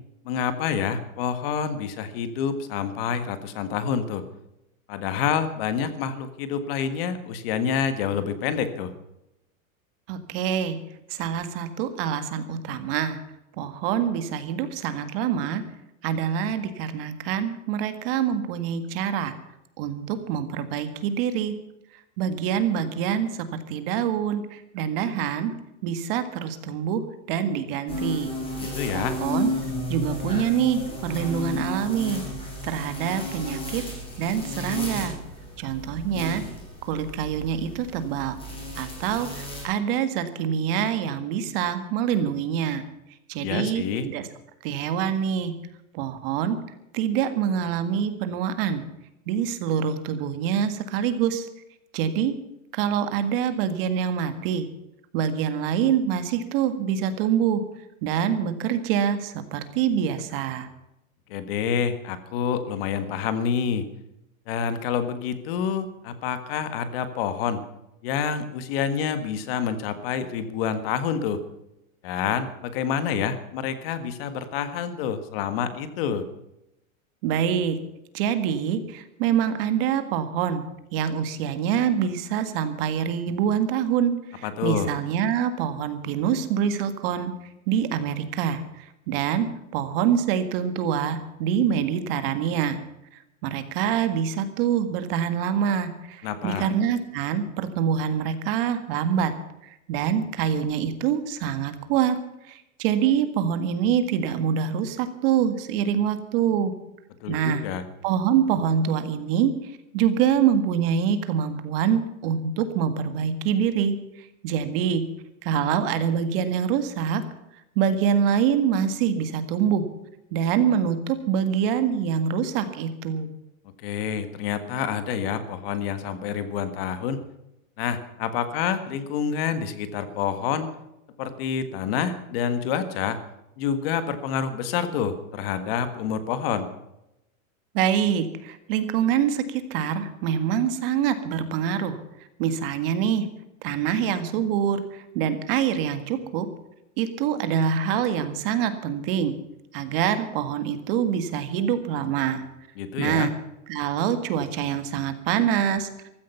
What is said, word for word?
Mengapa ya pohon bisa hidup sampai ratusan tahun tuh? Padahal banyak makhluk hidup lainnya usianya jauh lebih pendek tuh. Oke, salah satu alasan utama pohon bisa hidup sangat lama adalah dikarenakan mereka mempunyai cara untuk memperbaiki diri. Bagian-bagian seperti daun dan dahan bisa terus tumbuh dan diganti. Itu ya. Pohon juga punya nih perlindungan alami terhadap penyakit dan serangga. Contohnya, kulit kayunya itu tebal atau ada zat kimia yang bisa melindunginya. Iya Jadi, sih. tidak seperti hewan nih, pohon tidak mengalami penuaan di seluruh tubuhnya sekaligus. Jadi, kalau ada bagian yang mati, bagian lain masih tuh bisa tumbuh dan bekerja Seperti biasa. Oke deh, aku lumayan paham nih. Dan kalau begitu, apakah ada pohon yang usianya bisa mencapai ribuan tahun tuh? Dan bagaimana ya mereka bisa bertahan tuh selama itu? Baik, jadi memang ada pohon yang usianya bisa sampai ribuan tahun. Apa tuh? Misalnya pohon Pinus bristlecone di Amerika dan pohon zaitun tua di Mediterania. Mereka bisa tuh bertahan lama Kenapa? dikarenakan pertumbuhan mereka lambat dan kayunya itu sangat kuat. Jadi pohon ini tidak mudah rusak tuh seiring waktu. Betul Nah, juga. pohon-pohon tua ini juga mempunyai kemampuan untuk memperbaiki diri. Jadi, kalau ada bagian yang rusak, bagian lain masih bisa tumbuh dan menutup bagian yang rusak itu. Oke, ternyata ada ya pohon yang sampai ribuan tahun. Nah, apakah lingkungan di sekitar pohon seperti tanah dan cuaca juga berpengaruh besar tuh terhadap umur pohon? Baik, lingkungan sekitar memang sangat berpengaruh. Misalnya nih, tanah yang subur dan air yang cukup itu adalah hal yang sangat penting agar pohon itu bisa hidup lama. Gitu ya. Nah, kalau cuaca yang sangat panas,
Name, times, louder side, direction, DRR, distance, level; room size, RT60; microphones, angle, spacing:
voice 1, 0.2-4.2 4.9-8.9 28.6-29.2 43.4-44.1 61.3-63.9 64.5-67.6 68.0-71.4 72.0-76.3 84.4-84.9 96.2-96.7 107.2-107.8 123.8-127.2 127.8-130.7 131.2-133.2 133.6-136.7 152.8-153.3, left 7 dB, 45° left, 11 dB, 1.7 m, -28 dB
voice 2, 10.1-10.8 11.1-13.2 13.6-15.6 16.0-19.3 19.8-21.5 22.2-25.5 25.8-27.0 27.3-28.3 28.9-29.5 29.9-32.2 32.6-33.8 34.2-35.2 35.6-36.4 36.9-38.4 38.8-42.8 43.3-43.8 44.1-44.3 44.6-45.5 45.9-46.6 46.9-48.8 49.3-51.5 51.9-52.4 52.7-54.7 55.1-57.6 58.0-60.7 77.2-77.8 78.1-80.7 80.9-87.3 87.7-92.8 93.4-99.3 99.9-102.2 102.5-106.7 107.3-107.6 108.0-109.5 109.9-114.0 114.4-115.0 115.4-117.2 117.8-119.9 120.3-123.3 137.7-142.0 142.4-143.3 143.6-146.5 147.0-149.4 149.7-152.4 153.0-153.3 153.7-155.9, right 8 dB, 45° right, 9 dB, 1.8 m, -25 dB
sound 1, 27.9-39.6, left 1 dB, 15° left, 6.0 m, -33 dB
15.0 x 14.0 x 5.7 m, 0.88 s
supercardioid pair, 160°, 41 cm